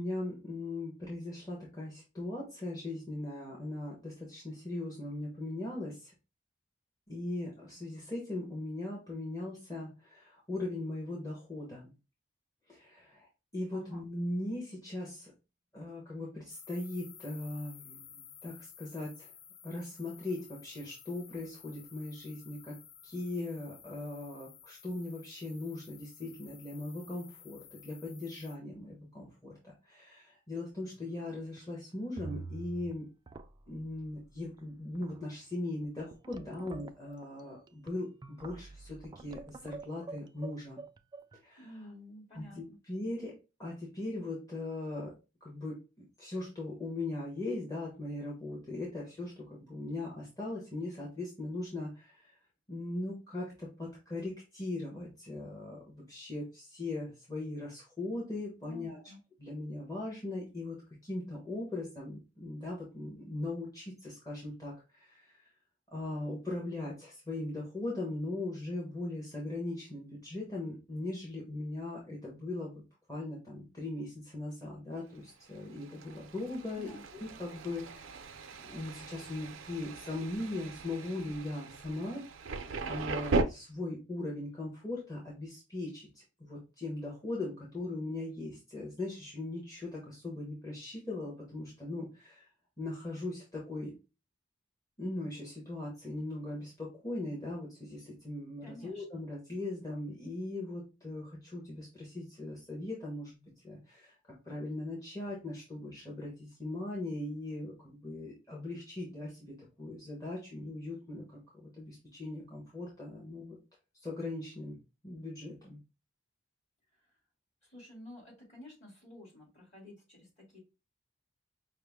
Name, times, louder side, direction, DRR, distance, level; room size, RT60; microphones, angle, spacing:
voice 1, 0.0-6.1 7.1-11.9 12.7-13.3 13.5-15.3 15.7-19.3 19.6-33.1 33.7-40.8 41.4-41.7 42.3-52.3 52.7-59.0 59.4-65.4 65.9-72.8 73.1-78.2 78.6-92.5 92.8-94.0 95.0-104.1 104.4-113.6 114.0-114.8 115.0-115.8, left 2 dB, 20° left, -4 dB, 1.1 m, -39 dB
voice 2, 13.7-14.0 41.6-42.8 58.6-59.2 76.7-77.0 98.6-99.2 117.6-120.6, left 1 dB, 35° left, -3 dB, 2.2 m, -51 dB
sound 1, 16.5-28.6, left 8 dB, 70° left, 0.6 m, -54 dB
sound 2, 30.9-31.2 31.6-31.7 32.2-33.0 33.3-33.8 34.6-34.7 34.9-35.3 35.8-41.4, right 4 dB, 20° right, 0.3 m, -46 dB
Thunder, 75.3-83.4, right 3 dB, 90° right, 0.5 m, -38 dB
5.4 x 2.1 x 3.5 m, 0.29 s
head